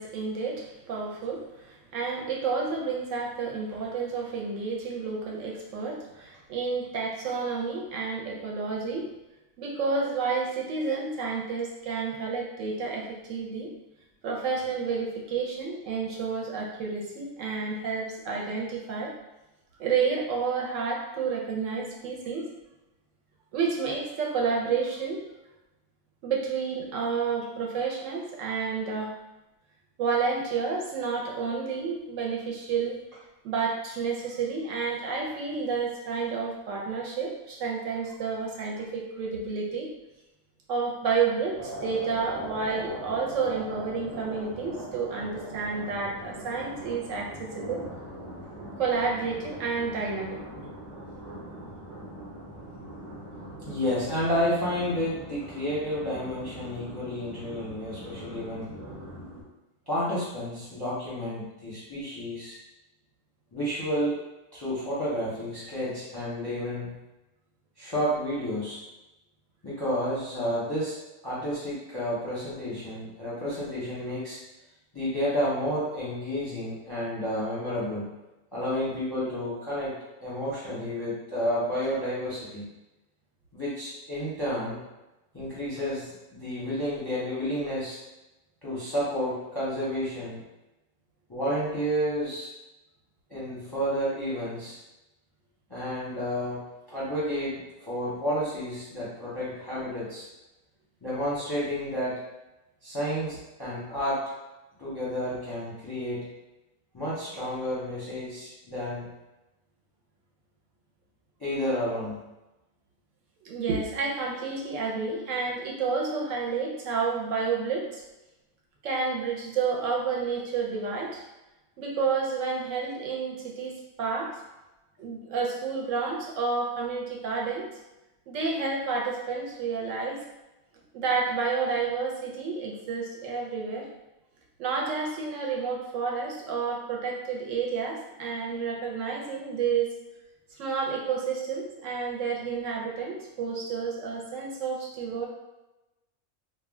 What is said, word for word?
indeed powerful, and it also brings up the importance of engaging local experts in taxonomy and ecology because while citizen scientists can collect data effectively, professional verification ensures accuracy and helps identify rare or hard to recognize species, which makes the collaboration between uh, professionals and uh, volunteers not only beneficial but necessary. And I feel this kind of partnership strengthens the scientific credibility of BioGrid's data while also empowering communities to understand that uh, science is accessible, collaborative, and dynamic. Yes, and I find the creative dimension equally intriguing, especially when participants document the species visual through photography, sketch, and even short videos because uh, this artistic uh, presentation representation makes the data more engaging and uh, memorable, allowing people to connect emotionally with uh, biodiversity, which in turn increases the willing their willingness to support conservation volunteers in further events and uh, advocate for policies that protect habitats, demonstrating that science and art together can create much stronger message than either alone. Yes, I completely agree, and it also highlights how BioBlitz can bridge the urban nature divide because when held in cities, parks, uh, school grounds, or community gardens, they help participants realize that biodiversity exists everywhere, not just in a remote forest or protected areas, and recognizing these small ecosystems and their inhabitants fosters a sense of stewardship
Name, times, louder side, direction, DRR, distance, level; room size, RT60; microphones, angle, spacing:
voice 1, 0.0-9.1 9.6-13.7 14.2-19.1 19.8-22.5 23.5-25.2 26.2-29.1 30.0-33.0 33.4-39.9 40.7-47.8 48.8-50.4 113.4-118.0 118.8-121.2 121.8-124.3 125.0-127.7 128.3-130.2 130.9-133.9 134.6-139.9 140.6-145.3, right 5 dB, 70° right, -2 dB, 0.9 m, -30 dB
sound 1, 41.6-59.4, right 1 dB, 20° right, 0.6 m, -41 dB
voice 2, 53.7-58.7 59.9-62.6 63.5-64.2 64.5-66.9 67.8-68.8 69.6-71.0 71.2-74.4 74.9-78.1 78.5-79.9 80.2-82.7 83.5-84.8 85.3-88.0 88.6-90.4 91.3-92.5 93.3-94.8 95.7-96.6 96.9-100.3 101.0-102.2 102.8-104.2 104.8-106.3 106.9-109.1 111.4-112.2, equal, 25° left, -9 dB, 0.5 m, -31 dB
2.4 x 2.2 x 3.5 m, 1.0 s
omnidirectional pair, 1.4 m